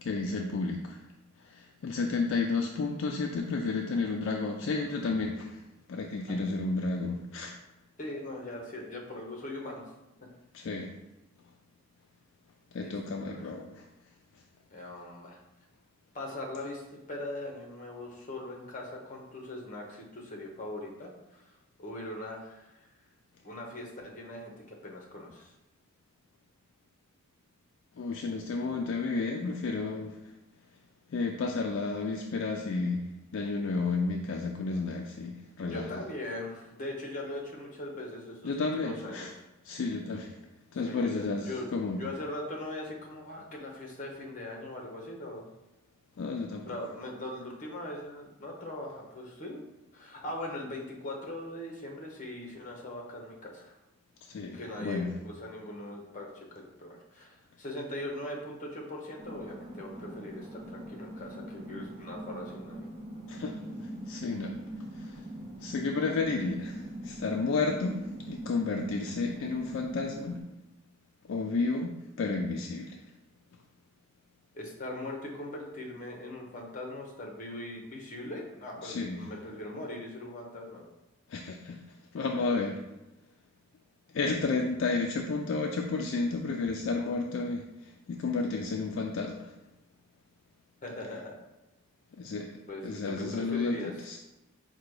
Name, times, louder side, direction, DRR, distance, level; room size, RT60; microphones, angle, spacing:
voice 1, 0.0-1.0 1.4-5.6 5.9-7.5 10.5-10.9 12.7-13.9 28.0-30.2 31.1-36.0 38.4-39.3 39.6-40.3 40.7-42.0 46.2-46.7 54.3-55.1 63.3-63.6 64.1-64.5 64.9-65.2 65.6-68.0 68.3-70.4 71.3-73.0 78.8-79.2 81.3-81.8 82.1-82.8 84.1-89.5 92.2-93.8 94.0-94.2, left 3 dB, 55° left, 1 dB, 0.3 m, -32 dB
voice 2, 8.0-9.8 12.8-13.5 14.7-15.4 16.1-21.4 21.8-22.7 23.4-25.5 35.6-39.3 40.7-41.7 41.9-45.5 46.7-49.6 49.9-53.8 54.5-62.9 74.5-80.9 82.3-82.6 90.8-91.4 92.7-93.9, left 1 dB, 35° left, 0 dB, 0.8 m, -40 dB
sound 1, 59.2-70.4, right 1 dB, 25° right, 0.6 m, -42 dB
4.9 x 2.2 x 4.6 m, 0.96 s
head